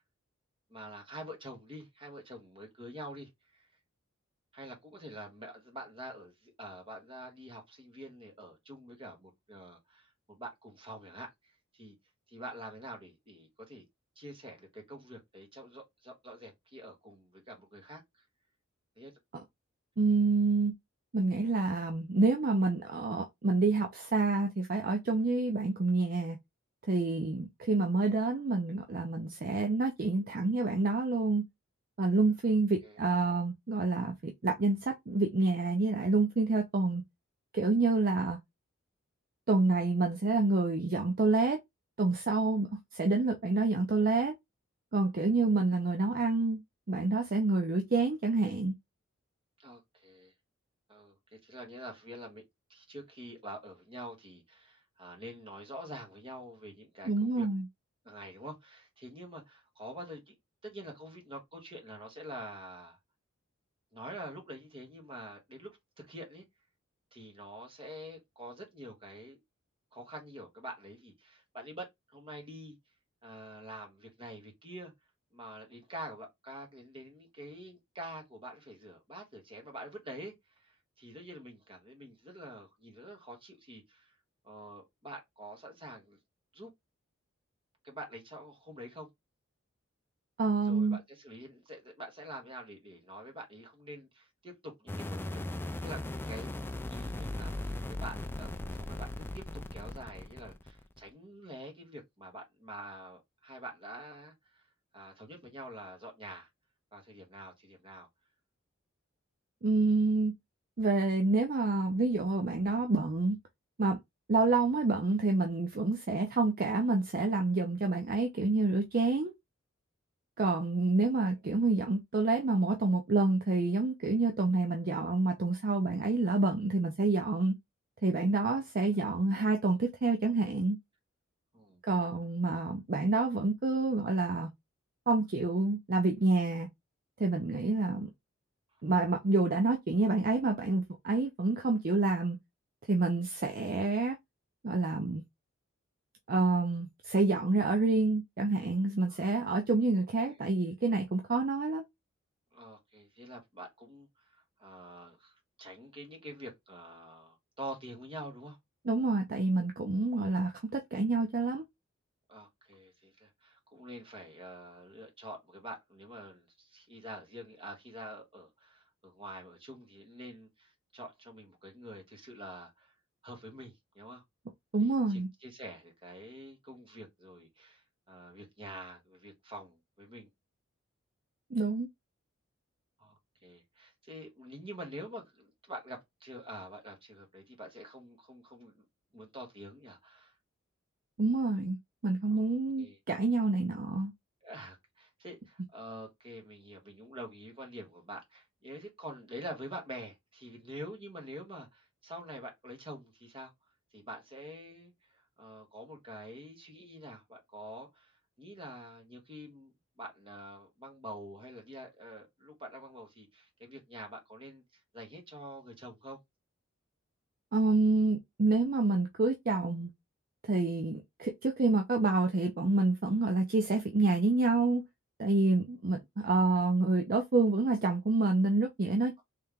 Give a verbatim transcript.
Mà là hai vợ chồng đi, hai vợ chồng mới cưới nhau đi, hay là cũng có thể là mẹ bạn ra ở d ờ, bạn ra đi học sinh viên này, ở chung với cả một, ờ, một bạn cùng phòng chẳng hạn, thì thì bạn làm thế nào để để có thể chia sẻ được cái công việc đấy trong dọn dọn dọn dẹp khi ở cùng với cả một người khác? Thứ nhất Ờ, ừm, mình nghĩ là nếu mà mình ở mình đi học xa thì phải ở chung với bạn cùng nhà, thì khi mà mới đến mình, gọi là, mình sẽ nói chuyện thẳng với bạn đó luôn, và luân phiên việc, Ừm, ờ, gọi là, việc lập danh sách việc nhà với lại luân phiên theo tuần. Kiểu như là, tuần này mình sẽ là người dọn toilet, tuần sau sẽ đến lượt bạn đó dọn toilet, còn, kiểu như, mình là người nấu ăn, bạn đó sẽ người rửa chén chẳng hạn. ô kê. Ừ, thế thế là nghĩa là nghĩa là mình trước khi vào ở với nhau thì, à, nên nói rõ ràng với nhau về những cái Đúng công việc rồi. hàng ngày, đúng không? Thế nhưng mà có bao giờ ch tất nhiên là câu vi nó câu chuyện là nó sẽ là nói là lúc đấy như thế, nhưng mà đến lúc thực hiện ấy, thì nó sẽ có rất nhiều cái khó khăn, như kiểu, cái bạn đấy thì bạn ấy bận, hôm nay đi, à, làm việc này việc kia, mà đến ca của bạn ca đến đến cái ca của bạn ấy phải rửa bát, rửa chén mà bạn ấy vứt đấy ấy, thì tất nhiên là mình cảm thấy mình rất là nhìn nó rất là khó chịu. Thì, ờ, bạn có sẵn sàng giúp cái bạn đấy trong hôm đấy không? Rồi Ờm, bạn sẽ xử lý sẽ bạn sẽ làm thế nào để để nói với bạn ấy không nên tiếp tục những cái tức là cái ý mình là cái bạn ở cùng phòng với bạn cứ tiếp tục kéo dài, như là tránh né cái việc mà bạn mà hai bạn đã, à, thống nhất với nhau là dọn nhà vào thời điểm nào, thời điểm nào. ừm, về nếu mà ví dụ mà bạn đó bận, mà lâu lâu mới bận thì mình vẫn sẽ thông cảm, mình sẽ làm giùm cho bạn ấy, kiểu như, rửa chén. Còn nếu mà, kiểu mà, dọn toilet mà mỗi tuần một lần thì giống kiểu như tuần này mình dọn mà tuần sau bạn ấy lỡ bận thì mình sẽ dọn, thì bạn đó sẽ dọn hai tuần tiếp theo chẳng hạn. Ừm, Còn mà bạn đó vẫn cứ, gọi là, không chịu làm việc nhà thì mình nghĩ là mà mặc dù đã nói chuyện với bạn ấy mà bạn v ấy vẫn không chịu làm thì mình sẽ, gọi là, ờm, sẽ dọn ra ở riêng chẳng hạn, mình sẽ ở chung với người ô khác, tại vì cái này cũng khó nói lắm. Ờ, thế là bạn cũng, ờ, tránh cái những cái việc, ờ, to tiếng với nhau, đúng không? Đúng rồi, tại vì mình cũng, gọi là, không thích cãi nhau cho lắm. OK, thế là cũng nên phải, ờ, lựa chọn một cái bạn nếu mà khi ra ở riêng à, khi ra ở ở ngoài mà ở chung thì nên chọn cho mình một cái người thực sự là hợp với mình, đúng không? Đúng Để chia rồi, chia sẻ được cái công việc rồi, ờ, việc nhà, rồi việc phòng với mình. đúng. OK. Thế nếu nhưng mà nếu mà bạn gặp trường à, bạn gặp trường hợp đấy thì bạn sẽ không không không muốn to tiếng nhỉ? Đúng rồi, mình không muốn OK. cãi nhau này nọ. À, thế ô mình hiểu, mình cũng đồng ý với quan điểm của bạn. Nếu thế còn đấy là với bạn bè, thì nếu nhưng mà nếu mà sau này bạn lấy chồng thì sao? Thì bạn sẽ, ờ, có một cái suy nghĩ như nào? Bạn có nghĩ là nhiều khi bạn, ờ, mang bầu hay là đi a ờ, lúc bạn đang mang bầu thì cái việc nhà bạn có nên dành hết cho người chồng không? Ừm, nếu mà mình cưới chồng thì khi trước khi mà có bầu thì bọn mình vẫn, gọi là, chia sẻ việc nhà với nhau, tại vì mình ờ, người đối phương vẫn là chồng của mình nên rất dễ nói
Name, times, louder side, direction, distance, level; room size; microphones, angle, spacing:
voice 1, 0.7-3.7 4.5-11.9 12.3-13.8 14.1-18.0 19.0-19.1 26.8-27.1 32.8-33.0 49.6-50.3 50.9-52.4 52.7-57.5 58.0-60.3 60.6-63.0 63.9-66.4 67.1-69.4 69.9-72.7 73.2-74.9 75.3-84.2 84.4-86.2 86.5-86.7 87.8-89.1 90.6-95.4 95.8-96.5 96.9-104.6 104.9-106.5 106.9-108.1 121.3-121.4 128.9-129.1 131.5-131.8 149.1-149.3 149.9-150.0 152.5-158.6 162.3-172.9 173.2-174.2 174.8-180.3 183.0-188.8 189.1-190.3 192.3-192.4 192.8-193.0 194.4-203.5 203.9-216.2, right 1 dB, 25° right, 1.5 m, -47 dB
voice 2, 20.0-20.7 21.1-26.4 26.9-31.4 32.0-37.0 37.5-38.4 39.5-41.6 42.0-44.4 44.9-46.6 46.9-48.8 57.1-57.7 90.4-91.0 109.6-110.3 110.8-113.4 113.8-114.0 114.3-119.3 120.4-127.6 128.0-130.8 131.9-134.5 135.1-136.7 137.2-138.1 138.8-142.4 142.9-144.2 144.6-145.2 146.3-151.8 158.9-161.6 174.7-175.3 181.5-181.9 191.2-191.8 192.0-194.1 217.5-219.9 220.5-224.8 225.2-229.2, right 3 dB, 45° right, 0.5 m, -28 dB
sound 1, 94.9-101.0, left 1 dB, 10° left, 0.3 m, -38 dB
3.3 x 3.3 x 3.4 m
head